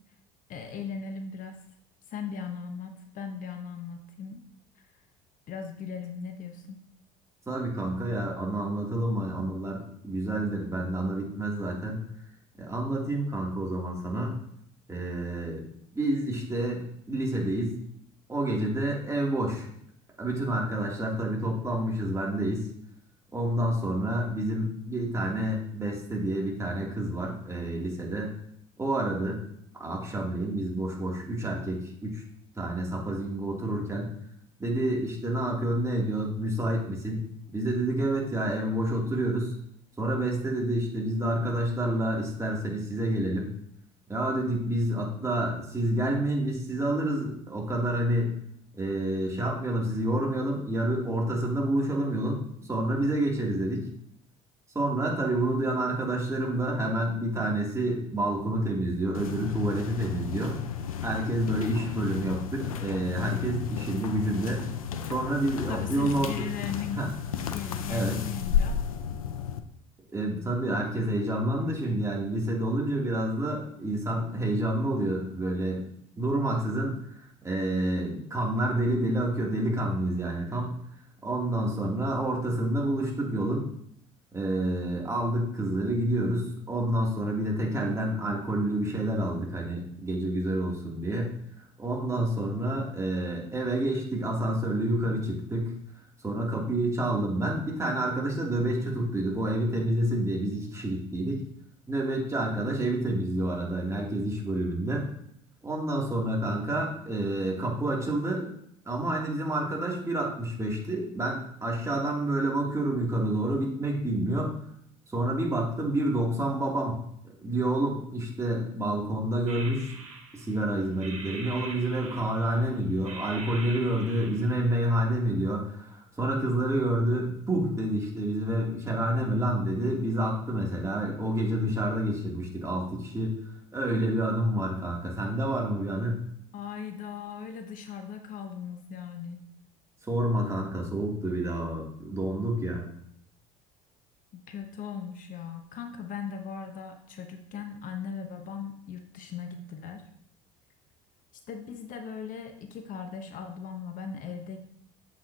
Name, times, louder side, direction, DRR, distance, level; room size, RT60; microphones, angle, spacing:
voice 1, 0.5-1.6 2.1-4.5 4.8-4.9 5.5-6.8 65.7-67.0 67.5-68.9 136.5-139.5 144.3-150.1 151.5-154.6, left 6 dB, 50° left, 6 dB, 1.0 m, -38 dB
voice 2, 7.5-12.0 12.6-14.4 14.9-15.6 15.9-17.8 18.3-19.7 20.2-22.7 23.3-28.3 28.8-29.4 29.8-32.2 32.5-34.1 34.6-37.2 37.5-39.5 40.0-43.5 44.1-48.3 48.7-53.9 54.7-60.6 61.0-64.7 65.1-66.3 66.9-67.1 67.9-68.2 70.1-75.8 76.2-80.8 81.2-83.7 84.3-95.7 96.2-101.4 101.9-105.0 105.6-108.5 108.8-114.5 115.1-117.0 117.4-119.9 120.3-136.2 140.1-142.9, right 1 dB, 15° right, -2 dB, 2.9 m, -28 dB
sound 1, 59.1-69.6, left 7 dB, 90° left, 0.6 m, -33 dB
sound 2, 119.5-120.6 121.0-122.6 123.0-124.7, right 3 dB, 90° right, 1.2 m, -43 dB
8.0 x 7.4 x 2.9 m, 0.70 s
hypercardioid pair, 65°, 17 cm